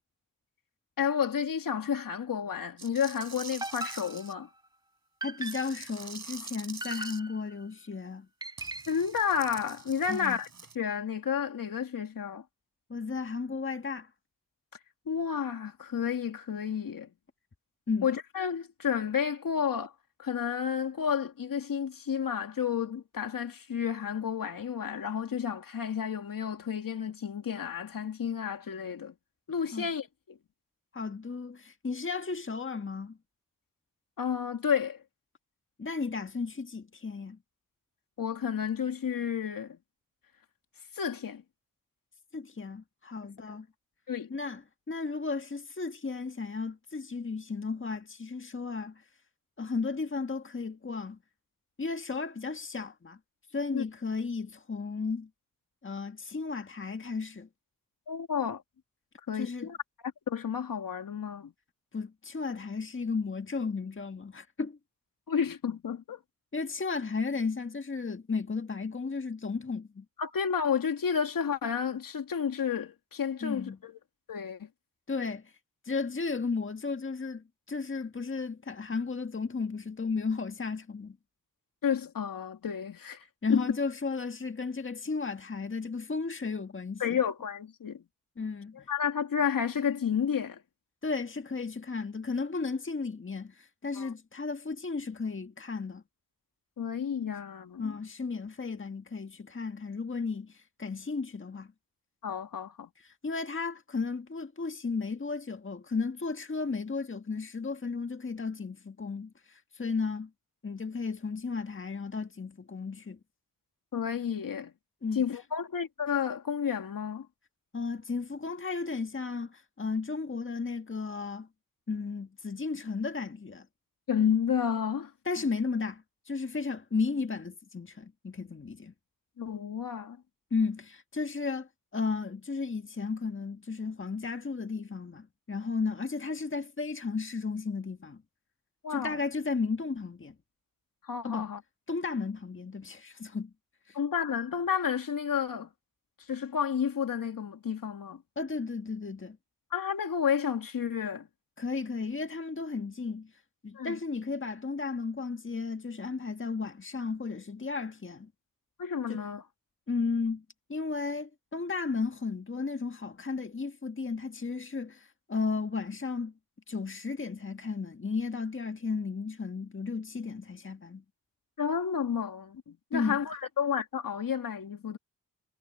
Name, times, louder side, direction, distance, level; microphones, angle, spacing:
voice 1, 1.0-4.5 8.9-10.5 10.7-12.4 15.1-17.1 18.0-19.9 20.2-29.1 29.5-30.4 34.2-35.0 38.2-39.8 40.9-41.4 43.4-43.6 44.1-44.3 53.7-53.8 58.1-58.6 59.3-59.8 60.3-61.5 65.3-66.2 70.2-73.9 74.3-74.7 81.8-83.2 83.5-83.6 87.0-88.0 88.9-90.6 94.0-94.1 96.8-98.0 102.2-102.9 113.9-114.7 115.1-117.3 124.1-125.1 129.4-130.2 138.8-139.2 141.0-141.6 143.9-145.7 146.3-148.2 149.7-151.3 153.7-154.0 158.8-159.4 171.6-175.0, left 7 dB, 75° left, 2.7 m, -31 dB
sound 1, 2.8-4.3 5.4-7.2 8.6-10.8, right 5 dB, 55° right, 4.6 m, -45 dB
sound 2, 3.6-4.6 5.2-5.9 6.8-7.6 8.4-9.1, right 2 dB, 10° right, 0.9 m, -39 dB
voice 2, 5.2-8.3 10.1-10.4 12.9-14.1 17.9-18.1 29.7-29.9 30.9-33.2 35.8-37.4 42.3-43.7 44.3-49.0 49.6-51.2 51.8-53.2 53.5-55.3 55.8-57.5 59.3-59.7 61.9-64.8 66.5-70.1 73.4-73.8 75.1-75.5 75.8-81.2 83.4-87.2 88.4-88.9 91.0-96.0 97.8-101.7 103.0-110.3 110.6-113.2 115.0-115.2 117.7-121.5 121.9-123.7 125.3-128.9 130.5-138.2 138.9-140.4 141.2-141.5 141.9-143.5 143.9-144.0 148.4-149.4 151.6-153.3 153.6-158.3 159.1-159.2 159.9-160.4 160.7-166.3 166.7-171.0 172.9-173.2, left 4 dB, 35° left, 1.9 m, -34 dB
cardioid pair, 55°, 33 cm